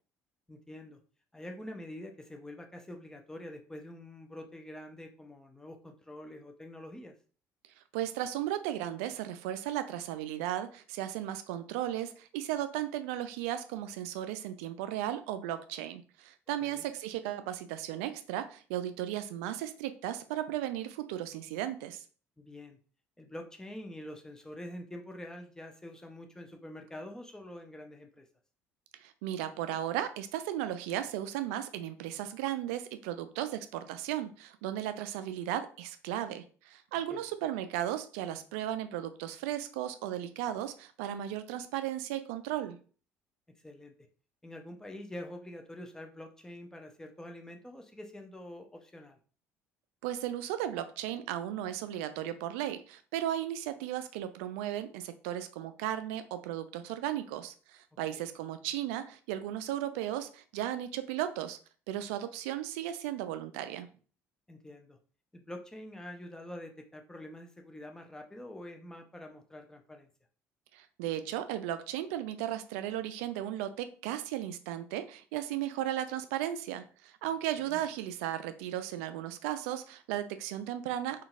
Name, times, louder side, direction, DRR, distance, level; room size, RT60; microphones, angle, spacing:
voice 1, 0.5-1.0 1.3-7.1 16.6-16.9 22.4-22.8 23.2-28.3 37.1-37.2 43.6-43.9 44.4-49.2 58.1-58.2 64.5-65.0 65.3-70.1 77.6-77.8, left 1 dB, 10° left, 3 dB, 0.6 m, -46 dB
voice 2, 7.9-22.0 29.0-42.8 50.0-61.6 61.9-63.9 70.7-81.2, right 12 dB, 70° right, 11 dB, 0.3 m, -35 dB
3.9 x 2.4 x 2.4 m, 0.40 s
hypercardioid pair, 55°, 8 cm